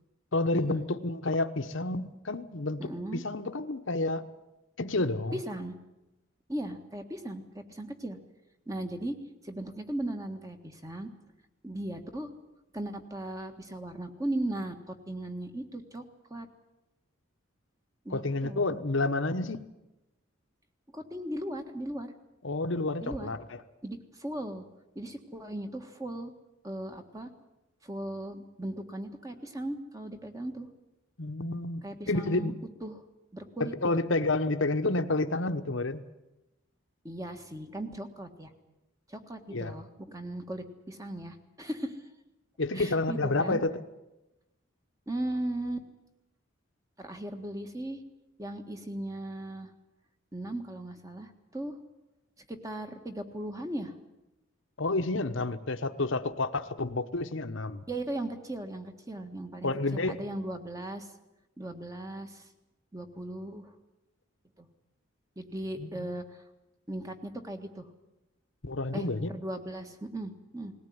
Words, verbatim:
Kalau dari bentuk kayak pisang, kan bentuk Mm-mm. pisang itu kan kayak kecil dong. Pisang. Iya, kayak pisang, kayak pisang kecil. Nah, jadi si bentuknya itu beneran kayak pisang. Dia tuh kenapa bisa warna kuning? Nah, coatingannya itu coklat Coatingannya gitu. tuh belah mananya sih? Coating di luar, di luar, Oh, di luarnya di luar. coklat. Eh, Jadi full. Jadi si kuahnya tuh full eh, apa? Full bentukannya tuh kayak pisang kalau dipegang tuh, Hmm. kayak Tapi pisang bisa di- utuh tapi berkulit. kalau dipegang dipegang itu nempel di tangan gitu, Maren. Iya sih, kan coklat ya. Coklat gitu loh, Ya. bukan kulit pisang ya. Itu kisaran harga Gitu berapa kan. itu teh? Hmm, terakhir beli sih yang isinya enam kalau nggak salah tuh sekitar tiga puluhan ya. Oh, isinya enam itu ya. Satu satu kotak satu box itu isinya enam. Ya itu yang kecil, yang kecil, yang paling Kalau yang kecil. gede, Ada yang dua belas, dua belas, dua puluh gitu. Jadi hmm, eh, meningkatnya tuh kayak gitu. murah Eh, juga ya. per dua belas. Mm-mm, mm.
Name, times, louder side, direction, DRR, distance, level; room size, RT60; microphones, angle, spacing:
voice 1, 0.3-4.2 4.8-5.4 18.1-19.6 22.4-23.6 31.2-32.6 33.6-36.0 39.5-39.7 42.6-43.8 54.8-57.8 59.6-60.2 65.8-66.1 68.6-69.3, left 2 dB, 65° left, 9 dB, 1.1 m, -30 dB
voice 2, 2.8-3.2 5.3-5.7 6.5-8.2 8.7-9.2 9.4-11.1 11.6-12.3 12.7-16.0 16.3-16.5 18.0-18.8 20.9-22.1 23.0-23.3 23.8-24.6 24.9-26.3 26.6-27.3 27.8-30.7 31.8-32.5 32.8-33.0 33.3-33.7 37.0-38.5 39.1-42.0 42.7-43.6 45.1-45.9 47.0-48.0 48.4-49.7 50.3-51.8 52.5-53.9 57.9-61.1 61.6-62.5 62.9-63.7 64.6-64.7 65.3-66.4 66.9-67.9 68.9-70.7, right 1 dB, 15° right, 6 dB, 1.6 m, -37 dB
20.0 x 17.5 x 9.5 m, 0.98 s
head